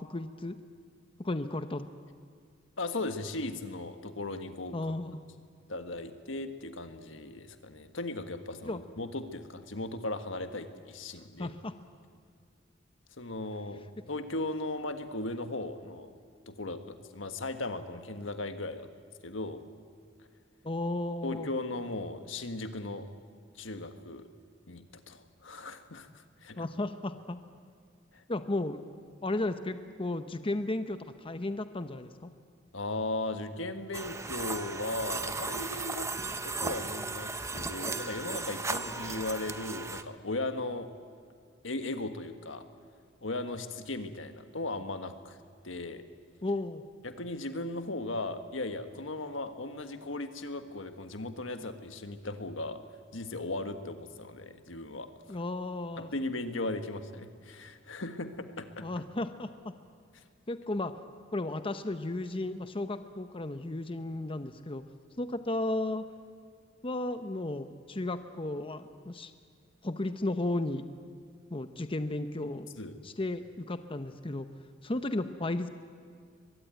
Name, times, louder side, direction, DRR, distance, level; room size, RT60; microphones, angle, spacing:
voice 1, 0.1-0.6 1.2-1.8 4.7-5.2 8.6-8.8 11.4-11.7 20.6-21.5 26.6-27.4 28.3-28.8 29.2-32.3 46.4-46.8 55.3-56.1 58.8-59.5 60.5-60.9 61.3-64.8 65.2-66.0 66.8-69.3 69.8-70.8 71.5-72.7 73.0-74.5 74.8-75.7, left 2 dB, 30° left, 9 dB, 0.8 m, -34 dB
voice 2, 2.8-4.8 5.7-11.5 13.2-16.1 16.5-18.9 19.2-19.6 21.2-23.1 23.6-24.3 24.7-26.1 26.4-26.6 28.1-28.2 32.7-36.1 36.4-40.9 41.6-42.6 43.2-45.4 45.6-46.0 47.0-52.8 53.1-55.1 56.0-58.9 72.8-72.9, left 2 dB, 75° left, 8 dB, 1.6 m, -37 dB
sound 1, 33.9-40.0, right 3 dB, 15° right, 1.0 m, -36 dB
23.0 x 22.5 x 9.3 m, 2.2 s
head